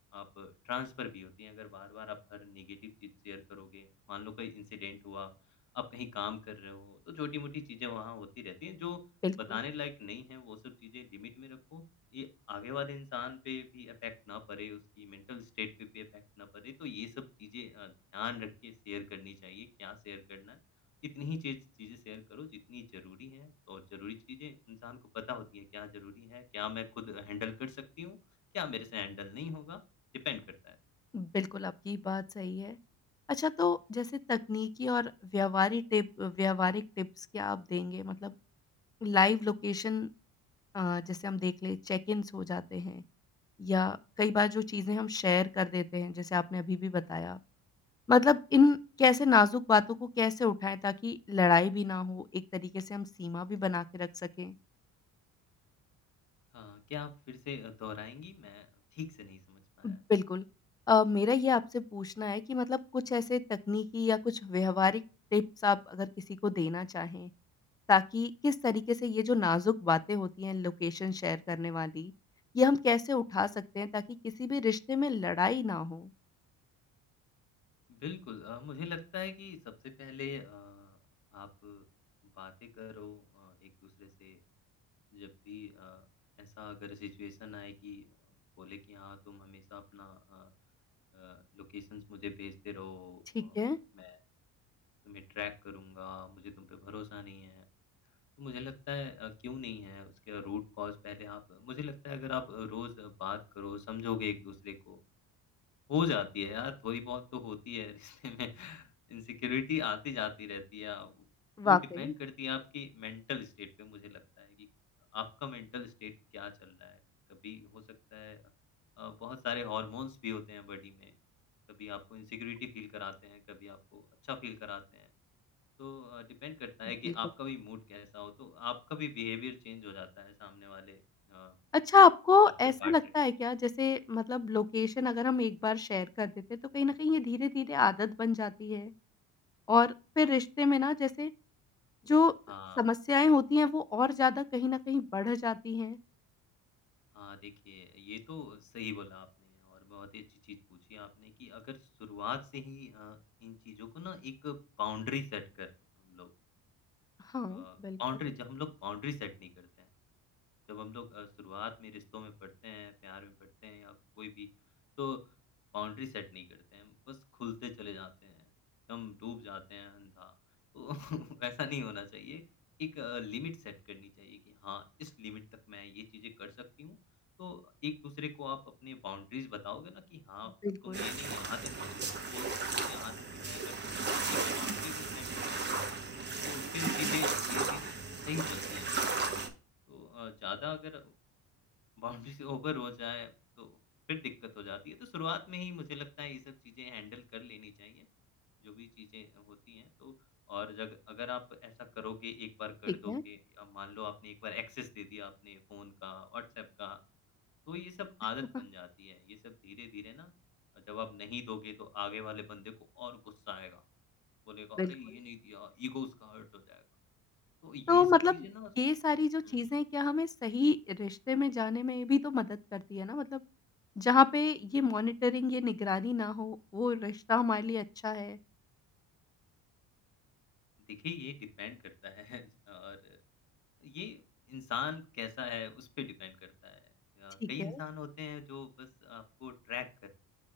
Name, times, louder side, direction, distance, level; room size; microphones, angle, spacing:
voice 1, 0.1-5.3 5.7-9.0 9.4-11.8 12.1-20.6 21.0-28.2 28.5-29.8 30.1-30.8 56.5-60.0 77.9-81.0 81.3-81.9 82.4-84.4 85.1-86.0 86.4-88.0 88.6-90.5 91.1-93.5 93.9-94.2 95.0-97.6 98.4-105.0 105.9-111.3 111.6-114.7 115.1-117.0 117.4-117.8 118.1-118.4 119.0-121.1 121.8-125.1 125.8-131.0 131.3-131.6 132.8-132.9 142.5-142.9 147.1-155.7 156.0-156.3 157.5-159.9 160.7-163.3 163.6-164.5 165.0-165.2 165.7-168.4 168.9-170.3 170.7-172.4 172.8-177.0 177.4-180.5 180.8-183.7 184.0-185.6 186.4-188.0 188.3-189.4 189.9-191.1 192.0-193.3 193.6-193.7 194.1-198.0 198.6-200.1 200.5-207.0 207.7-210.3 210.9-213.8 214.5-216.8 217.6-218.7 219.4-219.7 230.9-233.2 233.8-234.2 234.5-236.8 237.2-240.1, left 8 dB, 50° left, 1.3 m, -42 dB
voice 2, 31.1-32.8 33.3-38.3 39.0-40.1 40.7-43.0 43.6-47.4 48.1-54.1 54.4-54.5 59.8-60.5 60.9-65.0 65.3-66.1 66.4-67.3 67.9-72.1 72.5-73.5 73.7-74.0 74.4-76.1 93.3-93.8 111.6-112.1 127.0-127.1 131.7-138.9 139.7-141.3 142.1-142.3 142.8-146.0 157.3-158.0 180.6-181.0 203.1-203.2 214.8-214.9 217.9-218.5 218.8-223.4 224.0-228.4 237.4-237.7, left 5 dB, 10° left, 0.3 m, -29 dB
sound 1, 180.9-189.5, right 4 dB, 30° right, 1.2 m, -35 dB
11.0 x 3.8 x 2.5 m
cardioid pair, 95°, 37 cm